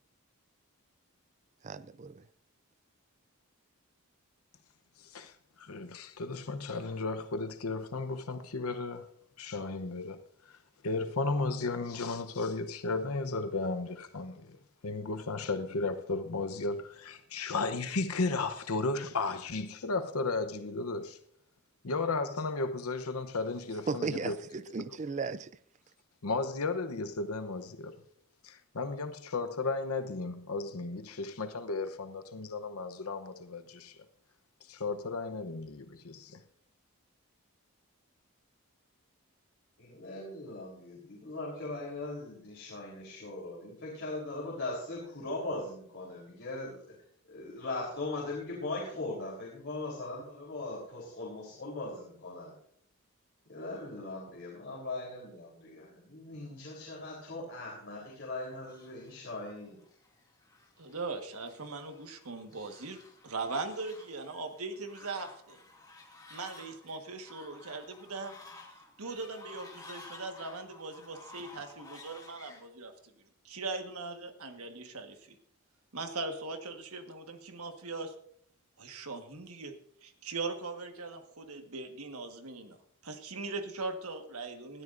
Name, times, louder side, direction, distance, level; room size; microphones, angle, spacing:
voice 1, 1.6-2.2 23.9-25.5, right 4 dB, 35° right, 0.4 m, -35 dB
voice 2, 5.0-9.1 9.4-10.5 10.8-14.6 14.8-21.2 21.8-24.4 26.2-28.0 28.4-34.0 34.7-36.4, left 3 dB, 85° left, 0.9 m, -34 dB
voice 3, 39.8-46.9 47.3-52.5 53.5-59.8, left 2 dB, 55° left, 3.7 m, -40 dB
Fowl, 57.8-72.7, left 2 dB, 15° left, 2.4 m, -54 dB
voice 4, 60.8-65.6 66.3-68.3 69.0-72.9 73.4-75.4 75.9-78.1 78.8-79.7 80.0-82.8 83.0-84.8, right 3 dB, 90° right, 1.5 m, -40 dB
19.5 x 13.0 x 2.6 m
head